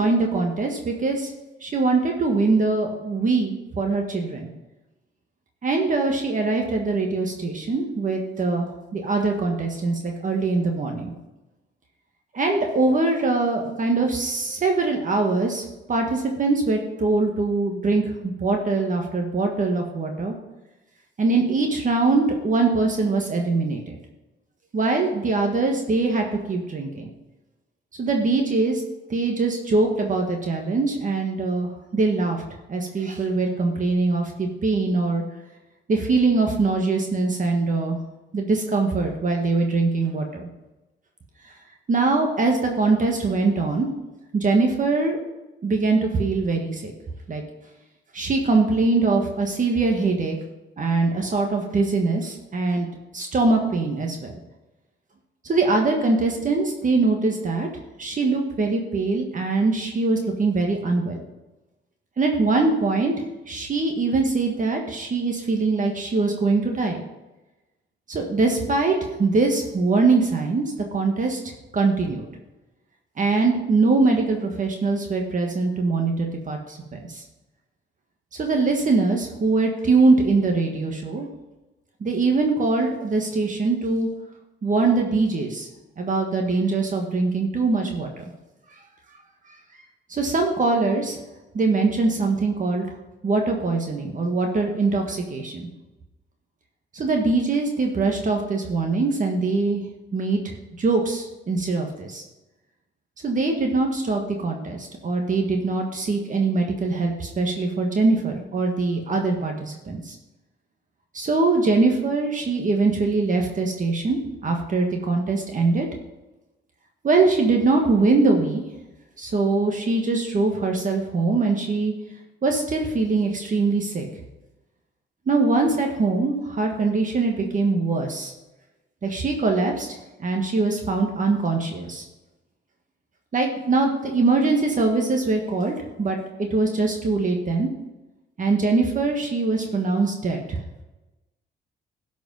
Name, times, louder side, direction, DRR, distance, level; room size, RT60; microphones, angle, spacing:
voice 1, 0.0-1.3 1.6-4.5 5.6-11.1 12.3-20.3 21.2-24.0 24.7-27.1 28.0-28.8 29.1-32.4 32.7-35.2 35.9-38.0 38.3-40.5 41.9-43.9 44.3-45.2 45.6-46.9 47.3-47.4 48.1-50.4 50.8-52.9 53.1-54.4 55.4-57.7 58.0-61.2 62.2-63.1 63.5-67.0 68.1-71.4 71.7-72.3 73.2-76.8 77.1-77.2 78.4-81.3 82.0-84.1 84.6-85.7 86.0-88.2 90.1-91.2 91.5-92.9 93.2-95.7 96.9-99.8 100.1-102.2 103.2-110.1 111.1-115.9 117.0-118.6 119.2-121.9 122.4-124.0 125.3-128.3 129.0-132.0 133.3-137.7 138.4-140.6, right 3 dB, 40° right, 2 dB, 1.6 m, -22 dB
12.5 x 5.2 x 5.4 m, 1.0 s
cardioid pair, 90°, 20 cm